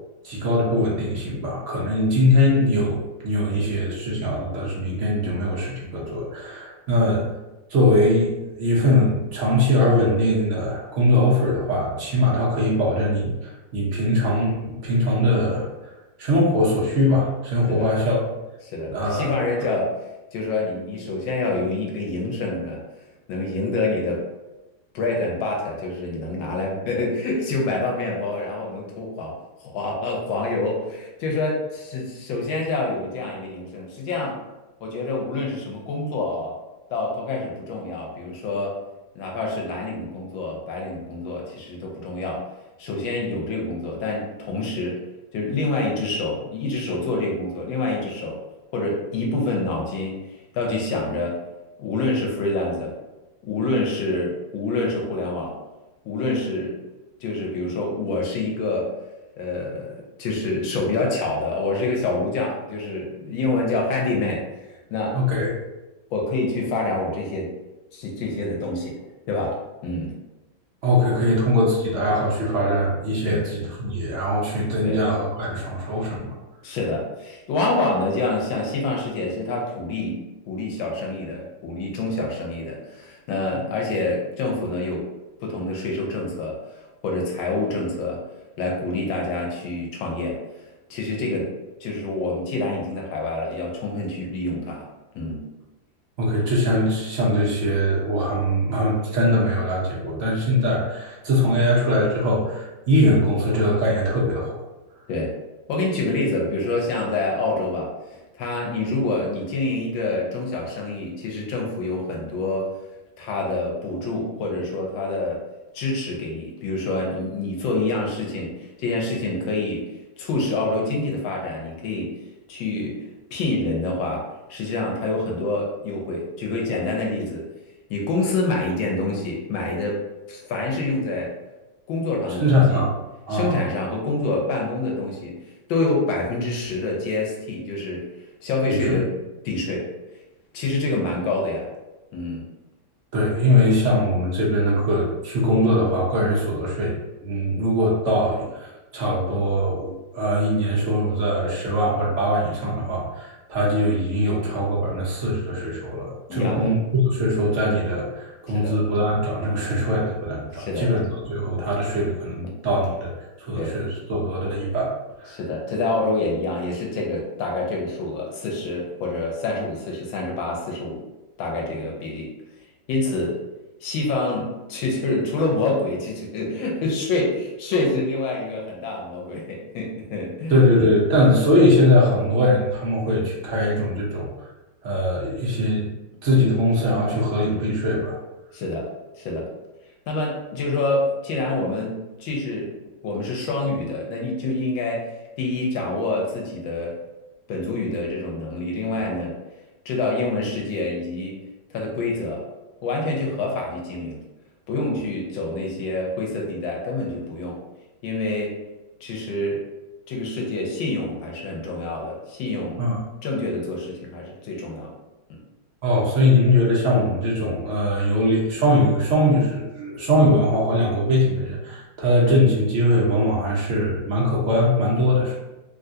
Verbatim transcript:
提高的部分定性吧。可能今天你有你有一些事情要做，但是明天你就没有事情可做了。那作为一份长期而稳定的工作 offer 的话，起码它可以保证你你平常平常的生活所需吧，生活花销。是的，它起码是叫，就是说你你首先要有一个营生的，能赢得你的 bread and butter，就是你能拿来修百万面包，然后能涂黄黄黄油，就是说是首先是要有这样一个营生。实际上，我觉得无论是什么工作哦，到头开始不重要，比如说哪怕是蓝领的工作、白领的工作，其实都不重要。首先有这个工作，但同时就是另外一只手，一只手做这个工作，另外一只手或者一部分脑筋要去想着，无论是 freelancer，无论是无论是互联网，无论是就是比如说我是一个呃就是手比较巧的，我是一个小炉匠，就是英文叫 handyman，那 OK， 我可以去发展我这些这这些的东西，对吧？嗯。OK， 可以通过自己的爱好去发展一些自己的副业，然后去增加额外的创收，是吗？是的，往往呢，这样像西方世界是它鼓励鼓励小生意的，鼓励中小生意的，那而且政府呢有不同的税收政策或者财务政策来鼓励大家去创业。其实这个就是我们既然已经在海外了，要充分去利用它。嗯。OK， 之前像这些我还还真的没有了解过，但是现在自从 A I 出来之后，艺人公司这个概念特别的火。对，我给你举个例子，比如说像在澳洲吧，它你如果你经营一个中小生意，其实政府有很多它的补助或者说它的支持给你，比如说你你做一样事情，这件事情可以促使澳洲经济的发展，你可以去聘人的话。实际上它有很多优惠。举个简单的例子，你公司买一件东西，买的凡是用在工作上的东西、生产上和工作办公的东西，都有百分之十的 G S T， 就是消费税的抵税。其实这个蛮高的呀。嗯，对，因为像我们这边的个去工作的话，个人所得税，嗯，如果到差不多呃一年收入在十万或者八万以上的话。它就已经有超过百分之四十的税收了，这个工税收在你的工资不断涨，这个税收也不断涨，基本到最后它的税可能到你的所得税所得的一半。是的，这在澳洲也一样，也是这个大概这个数额，四十或者三十五、四十、三十八、四十五，大概这个比例。因此，西方其实除了魔鬼，其实税税是另外一个很大的魔鬼。对对对，但所以现在很多人他们会去开一种这种呃一些自己的公司，然后去合理避税吧。是的，是的。那么就是说，既然我们既是我们是双语的，那你就应该第一掌握自己的本族语的这种能力，另外呢，知道英文世界以及它的规则，完全去合法去经营，不用去走那些灰色地带，根本就不用，因为其实。这个世界信用还是很重要的，信用正确的做事情还是最重要的。嗯。哦，所以您觉得像我们这种呃有双语双语双语文化和两国背景的人，他的挣钱机会往往还是蛮可观、蛮多的，是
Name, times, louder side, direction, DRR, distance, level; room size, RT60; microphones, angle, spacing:
voice 1, 0.2-7.3 7.7-8.3 8.6-15.7 16.2-18.2 18.9-19.4 65.1-65.5 70.8-76.3 96.2-104.5 132.4-132.9 133.3-133.5 138.7-139.0 143.1-146.9 147.2-163.1 163.4-164.9 165.2-165.4 180.5-184.3 184.8-185.9 186.2-188.2 212.8-213.0 215.8-225.3, left 1 dB, 65° right, -4 dB, 0.7 m, -21 dB
voice 2, 18.7-19.9 20.3-22.8 23.3-24.2 24.9-29.3 29.6-34.4 34.8-36.5 36.9-38.8 39.1-42.4 42.8-45.0 45.3-48.4 48.7-50.2 50.5-51.4 51.8-52.9 53.4-55.6 56.0-56.8 57.2-58.9 59.4-64.4 64.7-65.2 66.1-67.5 67.9-68.9 69.3-69.5 69.8-70.1 73.2-73.5 74.8-75.0 76.6-85.1 85.4-88.2 88.6-90.4 90.9-91.5 91.8-94.9 95.1-95.4 105.1-105.3 105.7-107.9 108.4-112.7 113.2-115.4 115.7-119.8 120.2-122.1 122.5-124.2 124.5-127.4 127.9-130.0 130.3-131.3 131.9-132.8 133.3-135.4 135.7-138.1 138.4-139.1 139.4-139.8 140.5-141.7 142.1-142.5 156.3-156.7 158.5-158.8 160.5-160.9 163.6-163.7 165.3-171.0 171.4-172.3 172.9-173.4 173.8-180.9 188.5-188.9 189.2-189.5 190.1-192.7 193.0-195.1 195.4-197.0 197.5-199.3 199.8-201.4 201.7-202.5 202.8-204.2 204.7-207.6 208.0-208.5 209.0-209.6 210.1-212.8 213.2-214.9 215.3-215.4, left 2 dB, 80° left, -1 dB, 1.4 m, -26 dB
3.5 x 2.4 x 2.7 m, 1.0 s
omnidirectional pair, 2.1 m